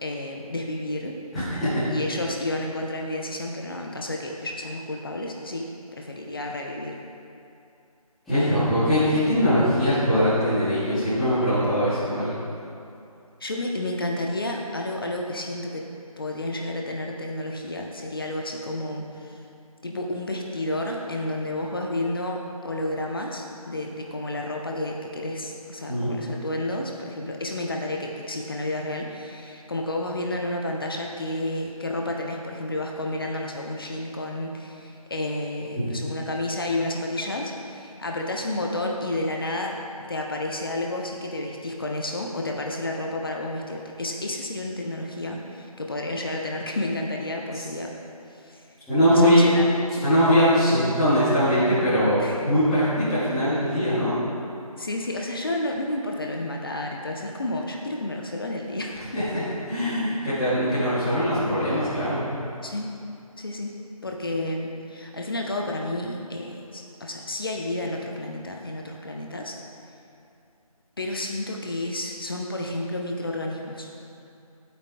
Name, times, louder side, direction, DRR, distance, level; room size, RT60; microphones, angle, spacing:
voice 1, 0.0-1.1 1.9-5.7 5.9-7.0 13.4-15.9 16.2-19.4 19.8-39.8 40.1-47.9 48.3-48.6 49.1-49.7 52.2-52.4 54.8-59.0 62.6-62.9 63.4-63.7 64.0-69.6 71.0-73.9, left 1 dB, 40° left, 1 dB, 0.7 m, -31 dB
voice 2, 1.3-1.8 8.3-12.3 25.9-26.1 48.9-49.4 50.0-52.2 52.4-54.2 58.9-62.2, equal, ahead, -21 dB, 0.7 m, -21 dB
13.5 x 8.4 x 2.2 m, 2.6 s
figure-of-eight pair, 170°, 19 cm